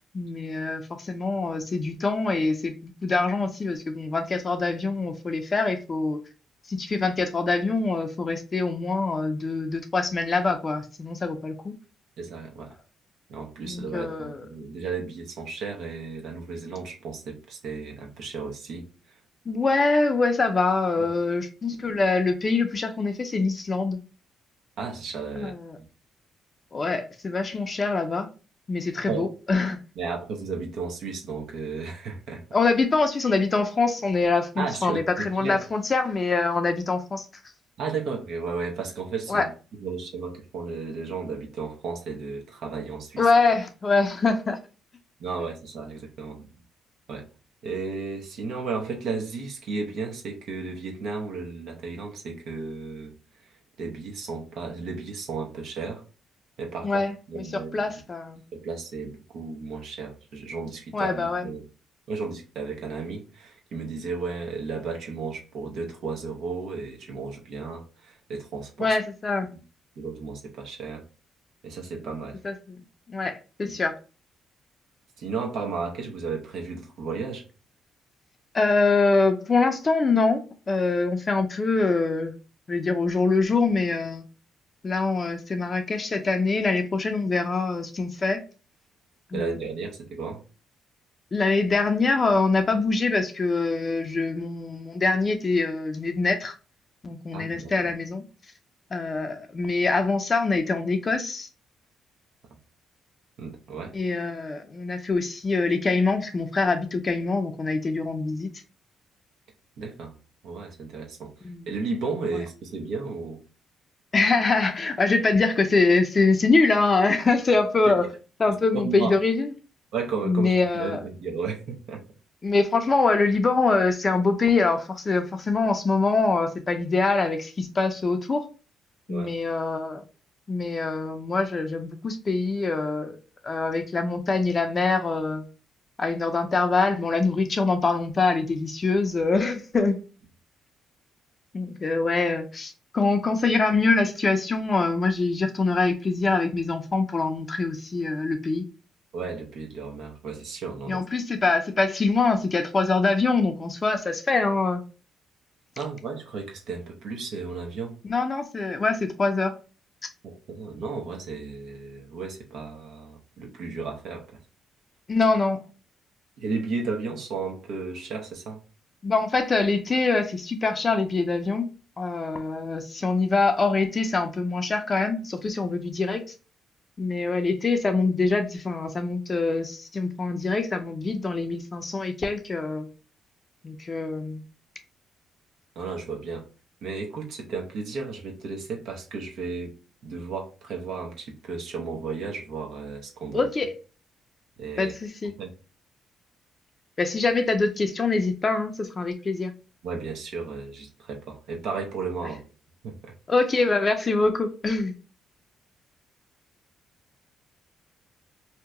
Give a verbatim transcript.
Mais heu, forcément, heu, c'est du temps et c'est beaucoup d'argent aussi parce que bon, vingt-quatre heures d'avion, faut les faire. Il faut si tu fais vingt-quatre heures d'avion, heu, faut rester au moins, heu, deux deux-trois semaines là-bas, quoi. Sinon ça vaut pas le coup. C'est ça, ouais. Et en plus, Donc ouais, donc heu, déjà les billets sont chers et la Nouvelle-Zélande, je pense c'est c'est un peu cher aussi. ouais, ouais, ça va. Heu, je pense que la le pays le plus cher qu'on ait fait, c'est l'Islande. Ah, c'est cher, heu, Heu, ouais, c'est vachement cher là-bas, mais c'est très bon, beau. mais après vous habitez en Suisse donc heu On n'habite pas en Suisse, on habite en France. On est à la ah, frontière, enfin, on sur n'est pas très loin de la frontière. frontière, mais heu, on habite en France. Ah d'accord, OK, ouais, ouais, parce qu'en fait, c'est Ouais, toujours le schéma que font les les gens d'habiter en France et de travailler en Suisse. ouais, ouais. Non, ouais, c'est ça, exactement. Ouais. Et sinon, ouais, en fait, l'Asie, ce qui est bien, c'est que le Vietnam ou le- la Thaïlande, c'est que les billets sont pas, les billets sont un peu chers. Mais par contre, Ouais, mais sur euh, place, ça sur place, c'est beaucoup moins cher. J'en discutais ouais, avec, bah, ouais. euh, ouais, j'en discutais avec un ami qui me disait, ouais, là-bas, tu manges pour deux trois euros et tu manges bien. Les transports, Ouais, c'est ça. le logement, c'est pas cher. Et ça, c'est pas C'est mal. ça, c'est ouais, c'est sûr. Sinon, à part Marrakech, vous avez prévu d'autres voyages? Heu, pour l'instant, non. Heu, on fait un peu, heu, je vais dire au jour le jour, mais heu, là, on, heu, c'est Marrakech cette année. L'année prochaine, on verra, heu, ce qu'on fait. Et l'année Heu, dernière, c'était quoi? l'année dernière, heu, on n'a pas bougé parce que, heu, je mon mon dernier était, heu, venait de naître, donc on est Ah, resté à la maison. Heu, mais avant ça, on a été en Écosse d'accord. Ouais. et heu, on a fait aussi, heu, les Caïmans parce que mon frère habite aux Caïmans, donc on a été lui rendre visite. D'accord. Ouais, c'est intéressant. Mmh, Et le Liban, voilà. est-ce que c'est bien ou... Ah, je vais pas te dire que c'est c'est c'est nul, hein. C'est un peu, euh, c'est un peu mon Comme pays moi. d'origine. Ouais, comme, comme je Mais euh, viens de dire, ouais. mais franchement, ouais, le Liban, euh, c'est un beau pays. Alors forcément, forcément, en ce moment, euh, c'est pas l'idéal avec ce qui se passe autour. Ouais, Mais euh, mais euh, moi, je- j'aime beaucoup ce pays euh, euh, avec la montagne et la mer euh, à une heure d'intervalle. Bon, la nourriture, n'en parlons pas, elle est délicieuse. Donc euh, ouais, euh, quand, quand ça ira mieux la situation, euh, moi j'y j'y retournerai avec plaisir avec mes enfants pour leur montrer aussi euh, le pays. ouais, le pays de leur mère. Ouais, c'est sûr. Non, Et non. en plus c'est pas c'est pas si loin, c'est qu'à trois heures d'avion, donc en soi ça se fait, hein. Ah, ouais, je croyais que c'était un peu plus euh, en avion. Non non c'est ouais c'est trois heures. Non, en vrai, c'est... Ouais, c'est pas le plus dur à faire. Non non. Et les billets d'avion sont un peu chers, c'est ça? Bah en fait euh, l'été euh, c'est super cher les billets d'avion. Euh, si on y va hors été c'est un peu moins cher quand même, surtout si on veut du direct. Mais ouais, l'été ça monte déjà, enfin ça monte euh, si on prend un direct ça monte vite dans les mille cinq cents et quelques. euh, donc euh, Non, non, je vois bien. Mais écoute, c'était un plaisir. Je vais te laisser parce que je vais devoir prévoir un petit peu sur mon voyage, voir euh, ce qu'on doit Ok, faire. pas de Et souci. ouais, Bah, si jamais tu as d'autres questions, n'hésite pas, hein, ce sera avec plaisir. ouais, bien sûr, euh, j'hésiterai pas. Et pareil pour le Maroc. Ok, bah merci beaucoup.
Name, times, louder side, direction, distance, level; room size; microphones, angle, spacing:
voice 1, 0.1-6.2 6.7-11.7 13.6-14.4 19.5-24.0 25.4-25.8 26.7-28.3 28.7-29.8 32.5-37.3 39.3-39.5 43.2-44.6 56.8-58.4 60.9-61.4 68.8-69.5 72.4-72.5 73.1-74.0 78.5-82.4 82.7-84.2 84.8-88.4 89.3-89.6 91.3-96.5 97.0-98.2 98.9-101.5 103.9-108.5 111.4-111.7 114.1-118.1 118.4-119.5 120.2-121.0 122.4-128.5 129.1-130.0 130.5-133.2 133.4-135.5 136.0-140.0 141.5-148.6 150.9-154.8 158.1-159.6 160.0-160.1 165.1-165.6 169.0-171.7 172.0-176.2 177.0-182.9 183.6-184.4 193.3-193.7 194.8-195.3 197.0-199.5 203.3-204.9, left 3 dB, 35° left, 0.4 m, -24 dB
voice 2, 12.2-12.8 13.3-18.9 21.0-21.1 24.8-25.9 29.0-29.3 30.0-32.4 34.6-35.6 37.8-39.5 39.8-43.3 45.2-46.5 47.1-47.3 47.6-53.2 53.8-56.1 56.6-57.0 57.3-57.9 58.5-61.7 62.1-68.9 70.0-71.0 71.6-72.4 73.6-73.8 75.2-77.4 89.3-90.4 97.3-97.9 103.4-104.0 109.8-110.1 110.4-113.4 118.4-119.1 119.9-122.0 129.1-129.3 149.1-151.0 155.8-158.0 160.2-164.4 166.4-168.6 185.8-186.5 186.8-189.7 190.0-193.5 194.6-194.9 195.4-195.5 199.8-202.4 202.8-203.1, right 4 dB, 75° right, 0.8 m, -34 dB
2.8 x 2.2 x 3.5 m
cardioid pair, 90°, 0 cm